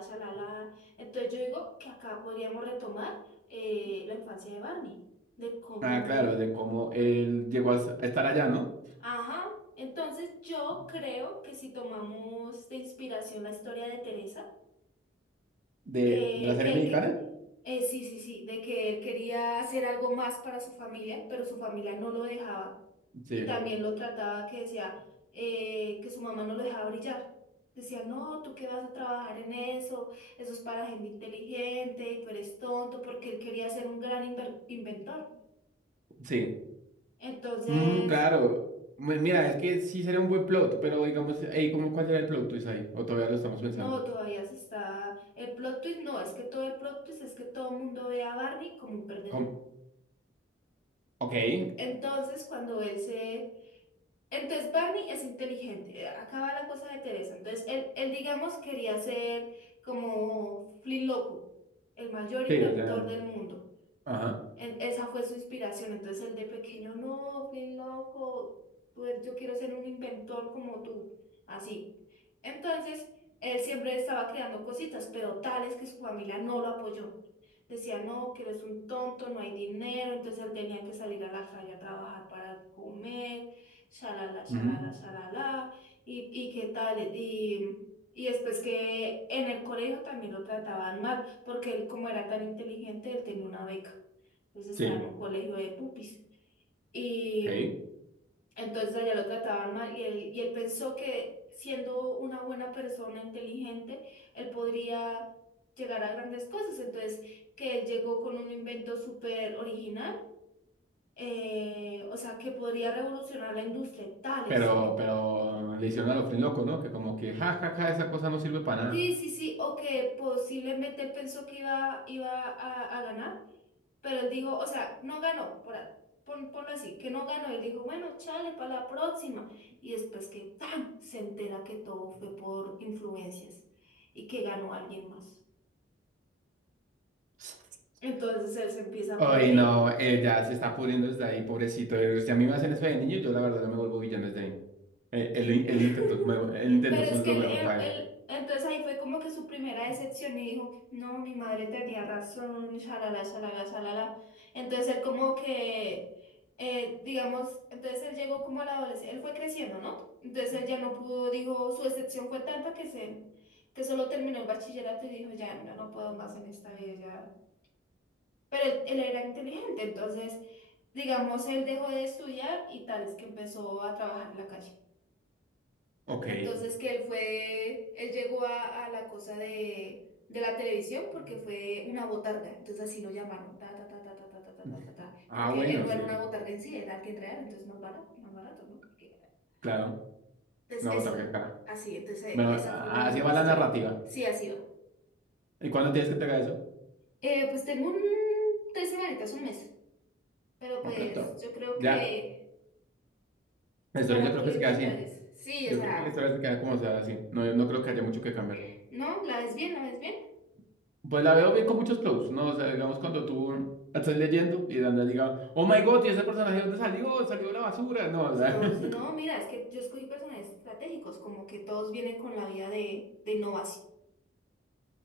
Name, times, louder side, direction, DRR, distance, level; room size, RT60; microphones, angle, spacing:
voice 1, 0.0-3.2 3.5-4.9 5.4-6.3 9.0-14.5 16.1-17.0 17.6-22.7 23.3-24.9 25.3-27.2 27.8-35.2 37.2-38.1 43.7-49.4 51.4-51.5 51.8-53.5 54.3-61.4 62.0-63.6 64.6-68.5 69.0-71.0 71.5-71.8 72.4-73.0 73.4-77.1 77.7-87.7 88.1-93.9 94.5-96.1 96.9-97.7 98.6-101.3 101.6-105.2 105.8-110.2 111.2-114.6 118.9-123.3 124.0-125.9 126.3-133.5 134.0-135.3 138.0-139.7 145.7-146.3 146.6-148.0 148.3-156.3 156.6-160.0 160.2-163.2 163.8-167.3 168.5-170.7 170.9-174.7 176.3-180.0 180.3-189.1 190.7-191.3 191.7-193.7 194.1-194.6 197.2-199.7 200.6-202.3 204.1-205.1 205.4-206.1 208.5-210.2 218.3-223.8, left 1 dB, 45° left, -1 dB, 2.1 m, -36 dB
voice 2, 5.8-8.6 15.9-17.1 23.3-23.5 36.2-36.5 37.7-38.6 39.0-43.9 49.3-49.4 51.2-51.7 62.5-63.0 64.1-64.4 84.5-84.8 94.8-95.0 97.5-97.7 114.5-119.0 137.4-137.5 139.2-144.5 145.1-147.8 176.1-176.5 184.6-184.7 185.3-186.1 189.6-189.9 190.8-191.5 192.3-193.9 195.6-196.6 200.8-201.3 201.8-202.0 203.9-204.9 205.7-208.6 211.0-213.6 213.9-218.7, right 2 dB, 40° right, 3 dB, 0.7 m, -28 dB
8.8 x 5.9 x 2.2 m, 0.79 s
head